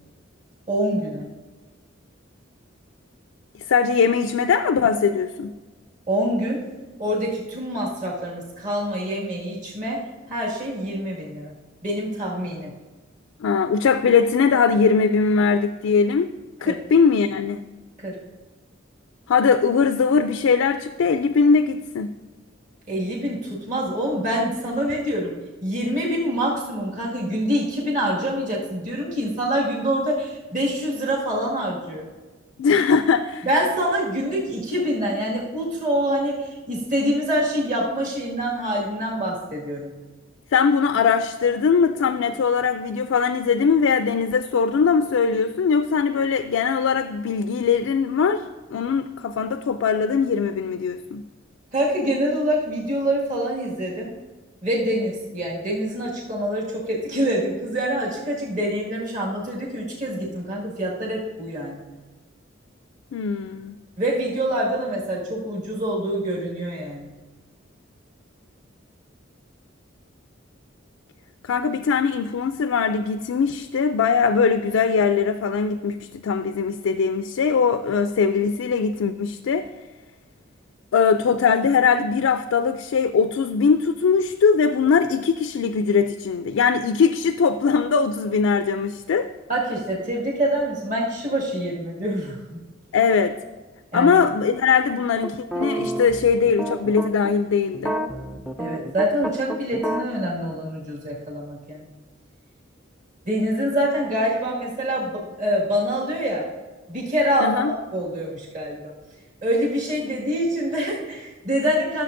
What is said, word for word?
on günü. Sadece yeme içmeden mi bahsediyorsun? on gün. Oradaki tüm masraflarımız, kalma, yeme, içme, her şey yirmi bin lira. Benim tahminim. Ha, uçak biletine de hadi yirmi bin verdik diyelim. kırk bin mi yani? kırk. Hadi ıvır zıvır bir şeyler çıktı, elli bin de gitsin. elli bin tutmaz oğlum, ben sana ne diyorum? yirmi bin maksimum kanka, günde iki bin harcamayacaksın. Diyorum ki insanlar günde orada beş yüz lira falan harcıyor. Ben sana günlük iki binden, yani ultra o hani istediğimiz her şeyi yapma şeyinden, halinden bahsediyorum. Sen bunu araştırdın mı, tam net olarak video falan izledin mi veya Deniz'e sordun da mı söylüyorsun, yoksa hani böyle genel olarak bilgilerin var, onun kafanda toparladığın yirmi bin mi diyorsun? Kanka genel olarak videoları falan izledim ve Deniz, yani Deniz'in açıklamaları çok etkiledi. Kız yani açık açık deneyimlemiş, anlatıyordu ki üç kez gittim kanka, fiyatlar hep bu yani. Hmm. Ve videolarda da mesela çok ucuz olduğu görünüyor yani. Kanka bir tane influencer vardı, gitmişti. Bayağı böyle güzel yerlere falan gitmişti. Tam bizim istediğimiz şey. O e, sevgilisiyle gitmişti. E, totalde herhalde bir haftalık şey otuz bin tutmuştu ve bunlar iki kişilik ücret içindi. Yani iki kişi toplamda otuz bin harcamıştı. Bak işte, tebrik eder misin? Ben kişi başı yirmi diyorum. Evet. Ama herhalde bunlarınkini işte şey değil, uçak bileti dahil değildi. Evet, zaten uçak biletinden önemli olan ucuz yakalamak yani. Deniz'in zaten galiba mesela bana alıyor ya, bir kere almak oluyormuş galiba. Öyle bir şey dediği için de deden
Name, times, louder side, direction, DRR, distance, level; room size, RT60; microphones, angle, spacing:
voice 1, 0.7-1.3 6.1-6.6 7.0-11.5 11.8-12.7 16.7-16.8 18.0-18.2 22.9-25.3 25.6-32.1 33.4-39.9 51.7-54.1 54.6-61.8 64.0-67.1 89.5-92.6 93.9-94.1 98.6-101.9 103.3-106.5 106.9-108.9 109.4-112.0, equal, 40° right, -4 dB, 1.9 m, -25 dB
voice 2, 3.7-5.5 13.4-16.3 16.6-17.6 19.3-22.1 32.6-33.5 40.5-48.4 48.7-51.2 63.1-63.8 71.5-79.7 80.9-89.3 92.9-93.4 93.9-98.0 107.4-107.7, left 5 dB, 85° left, 9 dB, 0.4 m, -20 dB
sound 1, 95.2-97.3 97.7-100.1, right 1 dB, ahead, 0.4 m, -29 dB
13.5 x 7.1 x 2.6 m, 1.2 s
head